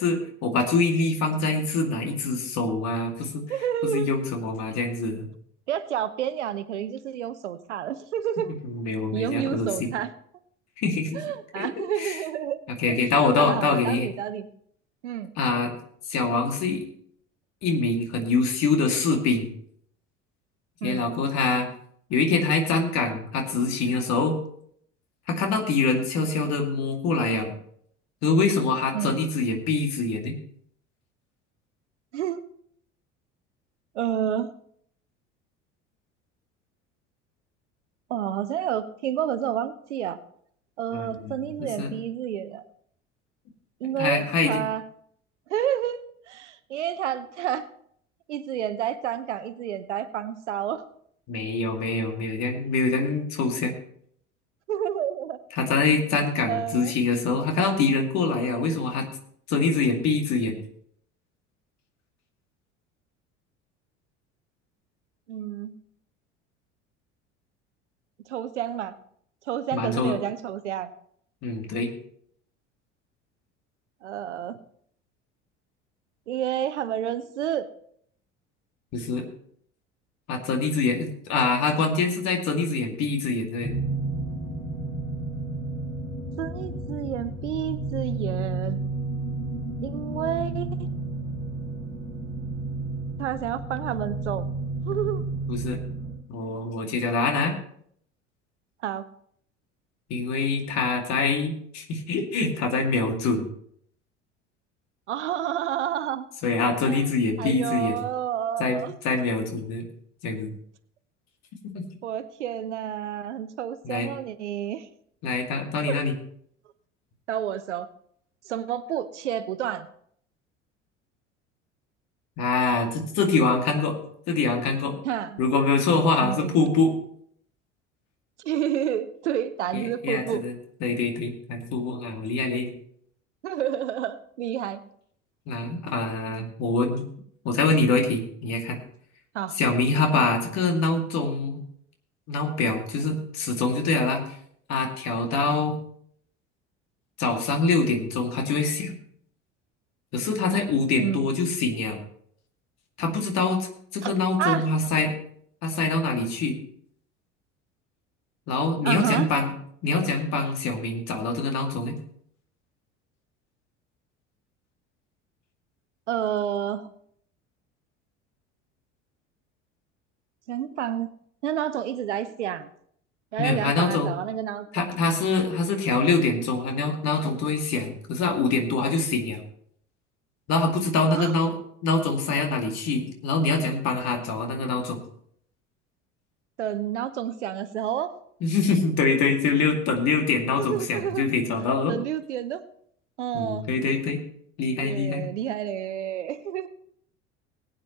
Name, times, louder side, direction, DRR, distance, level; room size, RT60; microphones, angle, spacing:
voice 1, 0.0-3.4 3.8-5.3 8.7-9.9 10.8-11.2 11.5-12.2 12.8-14.1 15.4-15.7 16.1-16.8 17.6-19.5 20.8-21.7 22.1-24.4 25.3-27.6 28.2-30.4 40.9-41.3 41.6-41.9 44.0-44.6 51.3-53.7 55.5-59.0 59.5-60.6 69.7-70.2 71.4-71.9 78.9-79.3 80.3-83.8 95.5-95.8 96.3-97.5 100.1-103.5 106.4-108.0 108.6-109.8 110.2-110.5 111.6-111.8 113.8-114.1 115.2-116.1 122.4-124.0 124.3-125.0 125.4-127.0 129.7-130.5 130.8-132.7 135.5-137.0 137.4-138.8 139.6-141.6 142.3-144.2 144.7-145.8 147.2-148.9 150.1-152.0 153.0-155.1 155.6-156.6 158.5-159.5 159.8-162.0 173.4-174.1 174.7-179.4 180.5-181.6 181.8-185.0 188.4-192.0 193.3-194.2 194.6-195.2, left 3 dB, 45° left, 4 dB, 2.4 m, -25 dB
voice 2, 3.5-4.1 5.7-8.5 9.1-10.1 11.1-12.6 13.4-14.5 15.0-15.3 20.8-21.1 28.9-29.2 32.1-32.4 33.9-34.5 38.1-40.2 40.8-42.6 43.8-44.8 45.5-46.0 46.3-47.7 48.3-50.8 54.7-55.4 56.5-56.9 65.3-65.8 68.3-68.9 69.5-70.9 74.0-74.6 76.3-77.7 86.4-88.8 89.8-90.7 93.2-94.5 94.9-95.2 98.8-99.0 105.1-106.3 106.9-107.1 107.4-108.9 112.0-114.9 115.9-116.0 117.3-117.9 118.5-119.9 125.0-125.4 126.2-126.6 128.4-130.4 133.4-134.8 139.3-139.6 151.0-151.3 154.0-154.6 158.8-159.3 166.1-166.9 170.5-171.1 171.4-172.7 173.3-174.9 181.1-181.3 186.6-188.1 190.6-191.2 191.9-192.6 193.2-193.6 194.8-196.7, right 10 dB, 70° right, 14 dB, 0.8 m, -29 dB
sound 1, 83.6-96.1, right 2 dB, 15° left, 4.9 m, -31 dB
20.5 x 8.9 x 3.1 m, 0.65 s
figure-of-eight pair, 65°, 36 cm